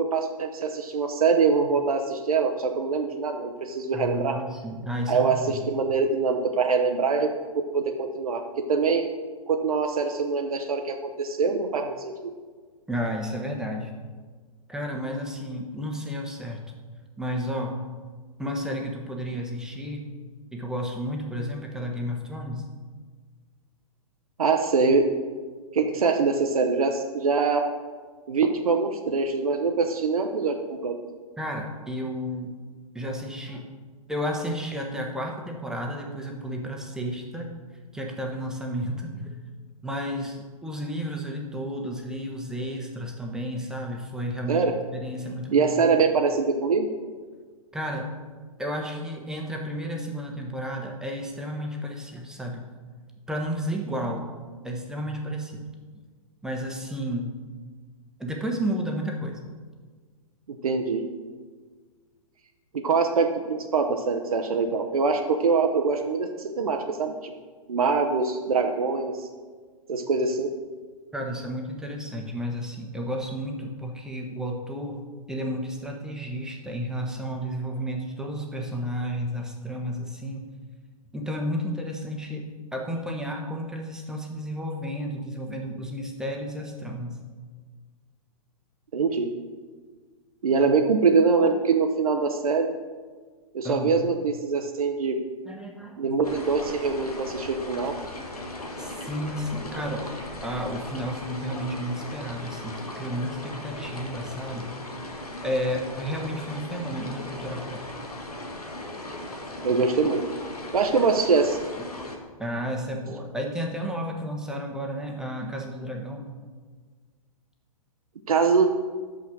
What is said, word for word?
eu passo o tempo sem assistir uma série e eu vou voltar a assistir ela, só que eu não lembro de nada, não preciso relembrar. Ah, Aí eu assisto de maneira dinâmica para relembrar e vou poder continuar. Porque também, continuar uma série se eu não lembro da história que aconteceu, não faz muito sentido. Ah, isso é verdade. Cara, mas assim, não sei ao certo. Mas, ó, uma série que tu poderia assistir e que eu gosto muito, por exemplo, é aquela Game of Thrones. Ah, sei. O que, que você acha dessa série? Eu já, já vi, tipo, alguns trechos, mas nunca assisti nenhum episódio completo. Cara, eu já assisti. Eu assisti até a quarta temporada, depois eu pulei pra sexta, que é a que tava em lançamento. Mas os livros eu li todos, li os extras também, sabe? Foi realmente Sério? uma experiência muito boa. E a série é bem parecida com o livro? Cara, eu acho que entre a primeira e a segunda temporada é extremamente parecido, sabe? Pra não dizer igual, é extremamente parecido. Mas assim, depois muda muita coisa. Entendi. E qual é o aspecto principal da série que você acha legal? Eu acho porque eu, eu gosto muito dessa temática, sabe? Tipo, magos, dragões, essas coisas assim. Cara, isso é muito interessante, mas assim, eu gosto muito porque o autor, ele é muito estrategista em relação ao desenvolvimento de todos os personagens, das tramas, assim. Então é muito interessante acompanhar como que eles estão se desenvolvendo, desenvolvendo os mistérios e as tramas. Entendi. E ela é bem comprida, né? Eu lembro que no final da série, eu só vi as notícias assim de, de muitos dois se reunindo para assistir o final. Sim, sim, cara. Ah, o final foi realmente inesperado, assim, criou muita expectativa, sabe? É, realmente foi um fenômeno da cultura pop. Eu gostei muito. Eu acho que eu vou assistir essa. Ah, essa é boa. Aí tem até a nova que lançaram agora, né? A Casa do Dragão. Casa do...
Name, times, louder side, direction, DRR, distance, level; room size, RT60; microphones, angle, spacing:
voice 1, 0.0-4.3 5.1-7.3 7.5-9.0 9.5-12.1 24.4-25.1 25.7-27.6 28.3-30.9 44.5-44.7 45.5-46.9 60.5-61.0 62.7-67.3 67.7-69.2 69.9-70.5 88.9-89.3 90.4-92.7 93.5-95.2 96.0-97.9 109.6-110.2 110.7-111.6 118.3-118.7, right 4 dB, 70° right, 4 dB, 0.8 m, -24 dB
voice 2, 3.9-5.6 11.4-11.5 12.9-13.9 14.7-16.6 17.2-17.8 18.4-20.1 20.5-22.6 31.4-32.5 32.9-33.7 34.1-37.5 37.9-39.3 39.8-44.7 44.9-45.8 47.7-48.1 48.6-52.7 53.3-54.3 54.6-55.7 56.4-57.3 58.2-59.4 71.1-75.0 75.3-80.4 81.1-82.5 82.7-87.2 93.6-94.0 95.5-96.1 98.8-100.0 100.4-104.7 105.4-107.8 111.8-112.1 112.4-116.4, equal, 5° right, 1 dB, 1.1 m, -32 dB
sound 1, 96.2-112.2, left 1 dB, 85° left, 1.4 m, -38 dB
6.4 x 5.8 x 6.3 m, 1.5 s
figure-of-eight pair, 115°, 19 cm